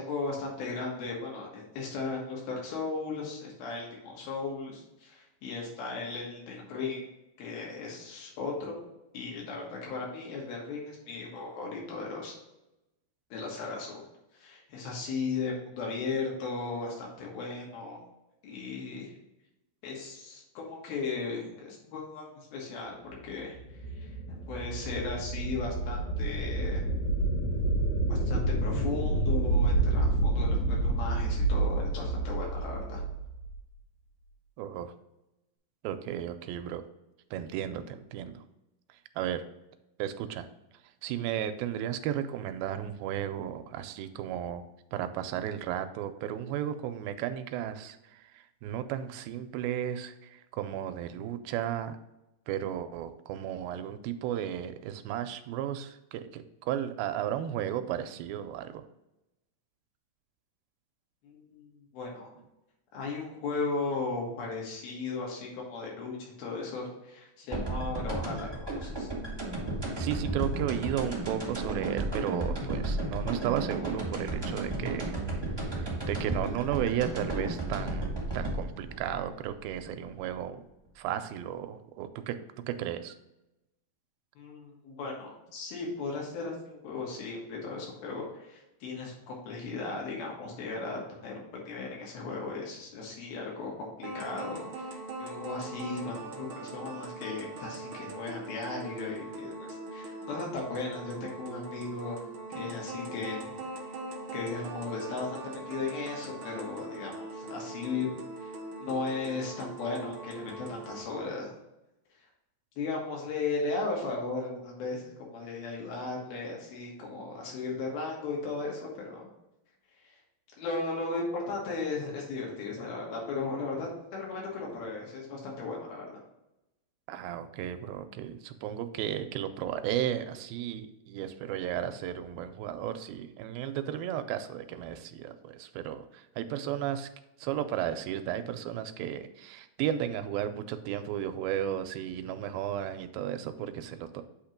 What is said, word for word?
juego bastante grande. Bueno, e- están los Dark Souls, está el Demon Souls y está el Elden Ring, que es otro. Y la verdad que para mí Elden Ring es mi juego favorito de los de la saga Souls. Es así de mundo abierto, bastante bueno y es como que es un juego algo especial porque puede ser así bastante bastante profundo, el trasfondo de los personajes y todo es bastante bueno, la verdad. Oh, ok, ok, bro. Te entiendo, te entiendo. A ver, escucha. Si me tendrías que recomendar un juego así como para pasar el rato, pero un juego con mecánicas no tan simples como de lucha, pero como algún tipo de Smash Bros. ¿Qué, qué- cuál, ha- ¿habrá un juego parecido o algo? Mm, Bueno, hay un juego parecido, así como de lucha y todo eso, se llama Brawlhalla, ¿lo conoces? Sí, sí, creo que he oído un poco sobre él, pero pues no, no estaba seguro por el hecho de que, de que no, no lo veía tal vez tan, tan complicado. Creo que sería un juego fácil o, o ¿tú qué, tú qué crees? Mm, Bueno, sí, podrá ser así un juego simple y todo eso, pero tiene su complejidad, digamos, llegar a tener un buen nivel en ese juego es así algo complicado. Yo así conozco personas que casi que juegan diario y, y, pues no son tan buenas. Yo tengo un amigo que así que, que digamos está bastante metido en eso, pero digamos, así no es tan bueno que le meta tantas horas. Digamos, le, le hago el favor algunas veces como de ayudarle así como a subir de rango y todo eso, pero lo, lo importante es, es divertirse, la verdad, pero la verdad te recomiendo que lo pruebes, es bastante bueno, la verdad. Ah, ok, bro, ok. Supongo que, que lo probaré así y espero llegar a ser un buen jugador, sí, en el determinado caso de que me decida, pues, pero hay personas, que- solo para decirte, hay personas que tienden a jugar mucho tiempo videojuegos y no mejoran y todo eso porque se lo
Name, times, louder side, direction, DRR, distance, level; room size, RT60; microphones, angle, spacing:
voice 1, 0.0-7.1 7.4-8.7 9.1-12.3 13.3-14.0 14.3-18.0 18.4-19.1 19.8-23.0 23.2-23.6 24.0-24.1 24.5-26.8 28.1-33.0 61.2-62.3 62.9-69.1 84.4-103.5 104.3-108.1 108.4-108.5 108.8-111.5 112.8-119.3 120.6-123.9 124.2-126.2, left 3 dB, 85° left, -2 dB, 3.3 m, -36 dB
sound 1, 23.4-33.6, right 2 dB, 65° left, 2.1 m, -28 dB
voice 2, 34.6-34.9 35.8-36.8 37.3-38.4 39.2-39.4 40.0-40.5 41.0-44.6 44.9-52.0 52.5-58.8 70.0-75.1 75.8-80.6 81.0-83.1 127.1-137.1 137.4-144.2, right 10 dB, 90° right, 9 dB, 2.3 m, -34 dB
sound 2, 67.5-80.3, right 2 dB, 40° right, 0.3 m, -33 dB
sound 3, 94.0-111.0, right 2 dB, 65° right, 1.2 m, -41 dB
8.5 x 2.9 x 5.0 m, 0.91 s
omnidirectional pair, 4.1 m